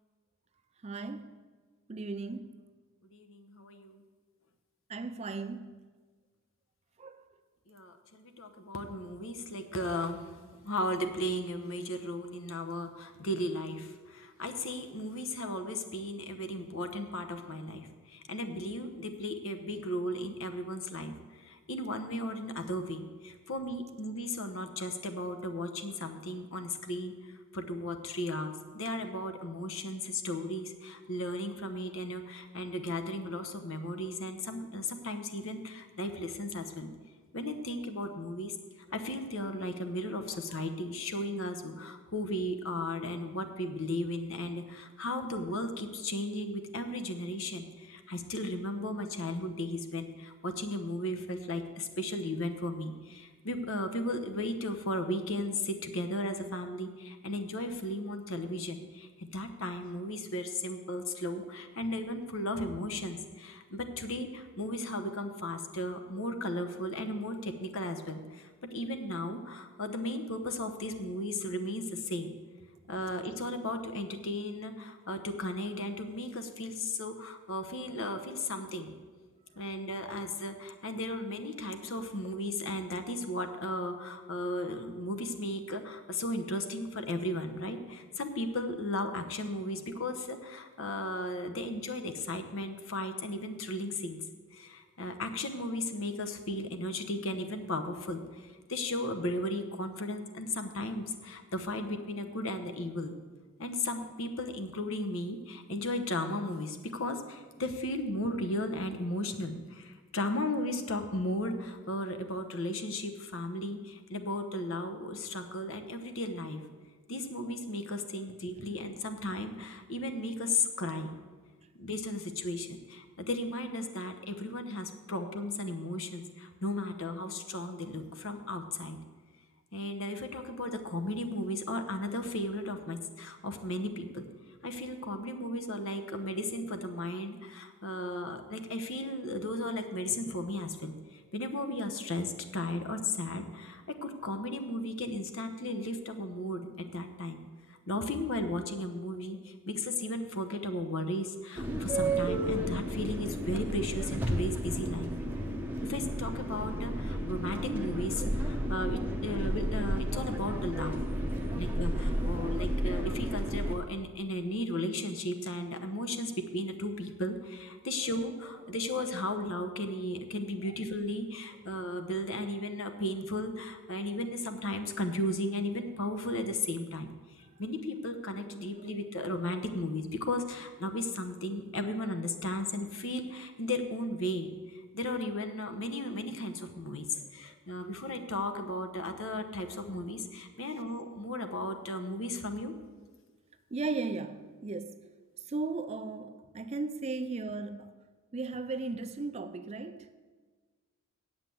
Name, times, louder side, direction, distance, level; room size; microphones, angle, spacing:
voice 1, 0.8-1.4 1.9-2.6 4.9-5.8 7.0-7.2 155.4-155.5 157.5-157.6 158.2-158.3 160.8-160.9 161.3-161.8 162.3-162.6 187.4-187.5 193.7-195.1 195.5-198.0 198.3-200.1, right 3 dB, 30° right, 0.4 m, -37 dB
voice 2, 3.1-4.0 7.7-27.1 27.5-36.9 37.3-38.6 38.9-72.3 72.9-79.0 79.6-94.2 94.5-103.2 103.6-116.6 117.1-121.2 121.8-129.0 129.7-134.2 134.6-147.4 147.7-155.1 155.8-161.0 161.5-187.1 187.3-192.7, left 1 dB, 65° left, 0.9 m, -35 dB
sound 1, 151.6-163.7, right 1 dB, 10° right, 0.8 m, -32 dB
8.4 x 7.5 x 7.6 m
head